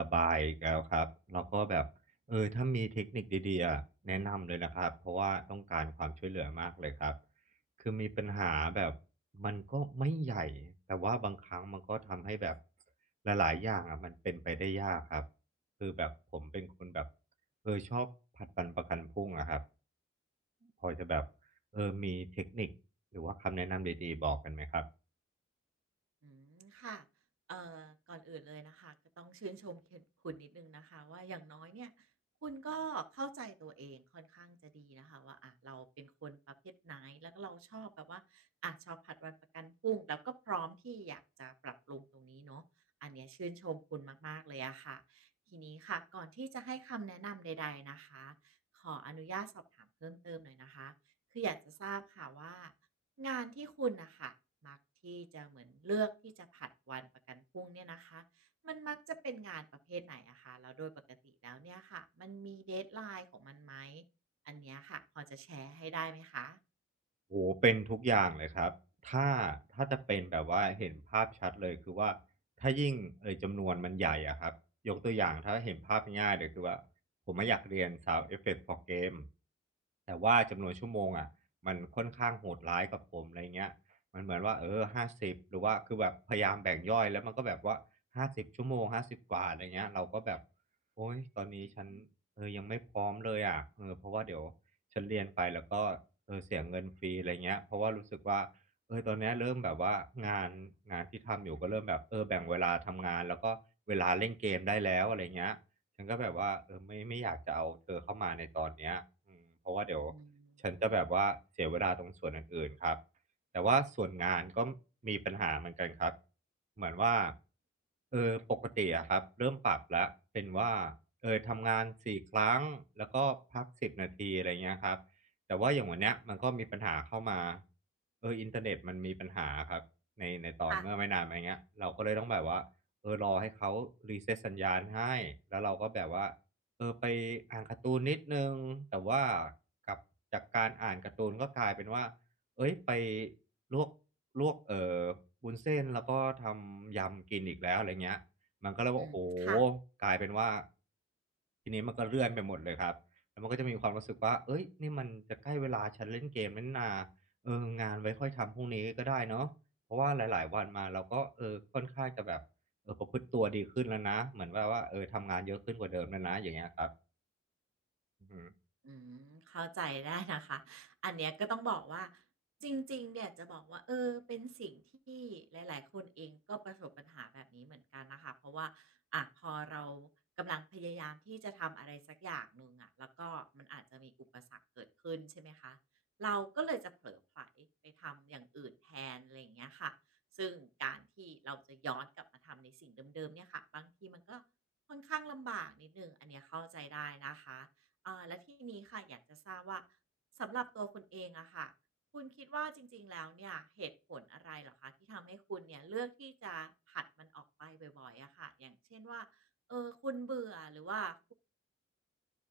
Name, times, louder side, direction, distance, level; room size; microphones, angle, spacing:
voice 1, 0.0-1.9 2.3-7.1 7.8-8.9 9.3-12.6 13.2-15.2 15.8-17.0 17.6-18.1 18.4-19.6 20.8-21.2 21.7-22.7 23.1-24.9 67.3-68.7 69.0-72.2 72.6-74.5 74.8-76.8 77.3-79.2 80.1-81.3 81.6-83.7 84.1-87.8 88.1-90.4 91.0-92.1 92.4-94.5 95.0-96.0 96.3-98.5 98.9-103.6 103.9-105.6 106.0-109.0 109.3-110.1 110.6-113.0 113.5-114.8 115.0-116.2 116.8-117.3 118.1-120.9 121.2-125.0 125.5-127.6 128.2-129.8 130.2-132.6 133.0-136.3 136.8-139.5 139.9-140.0 140.3-142.1 142.6-143.3 143.7-143.9 144.3-148.2 148.6-149.8 150.0-150.6 151.7-153.0 153.4-157.1 157.4-159.5 159.9-162.4 163.1-166.9 168.3-168.5, right 3 dB, 35° right, 0.6 m, -35 dB
voice 2, 26.2-27.0 27.5-31.9 32.4-36.5 36.8-42.6 43.0-50.9 51.3-52.7 53.2-54.3 54.6-54.8 55.0-58.2 58.6-60.9 61.2-64.0 64.5-66.6 110.1-110.5 110.8-111.0 130.7-130.9 149.0-149.6 168.8-172.2 172.6-174.8 175.1-180.1 180.4-185.8 186.2-189.9 190.4-194.4 194.9-197.7 198.0-199.8 200.4-201.7 202.1-209.3 209.7-211.3, right 5 dB, 90° right, 0.6 m, -43 dB
12.5 x 4.8 x 2.5 m
head